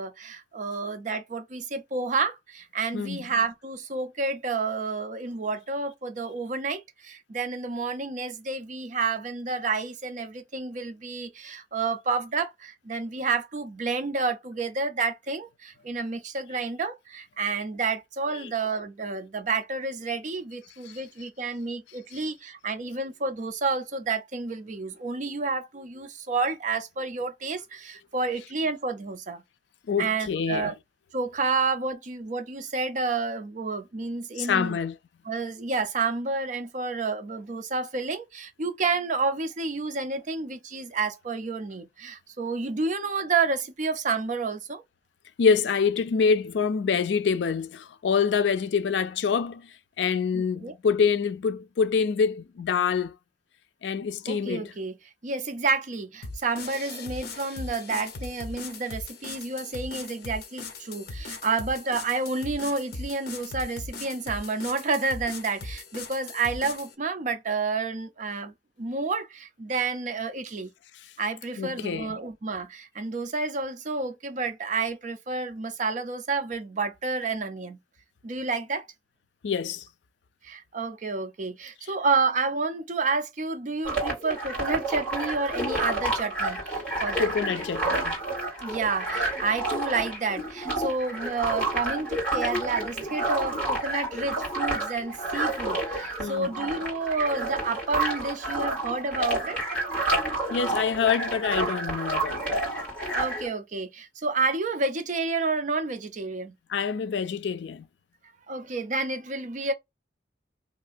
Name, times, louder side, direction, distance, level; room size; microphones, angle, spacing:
voice 1, 0.0-29.4 30.0-30.7 31.1-34.8 35.2-44.8 50.3-50.7 54.3-55.0 55.2-68.5 68.8-70.7 71.2-77.8 78.2-78.9 80.4-87.3 88.6-99.6 103.1-106.5 108.5-109.7, right 4 dB, 45° right, 0.6 m, -30 dB
voice 2, 2.9-3.3 29.9-30.7 34.4-35.0 45.4-53.1 53.8-54.7 71.6-72.2 79.4-79.8 81.8-81.9 87.2-88.2 96.2-96.5 100.5-102.6 106.7-107.9, left 6 dB, 80° left, 0.4 m, -26 dB
sound 1, 56.2-66.9, left 3 dB, 60° left, 0.8 m, -39 dB
sound 2, 83.8-103.5, right 2 dB, 5° left, 2.2 m, -29 dB
3.1 x 2.8 x 2.5 m
head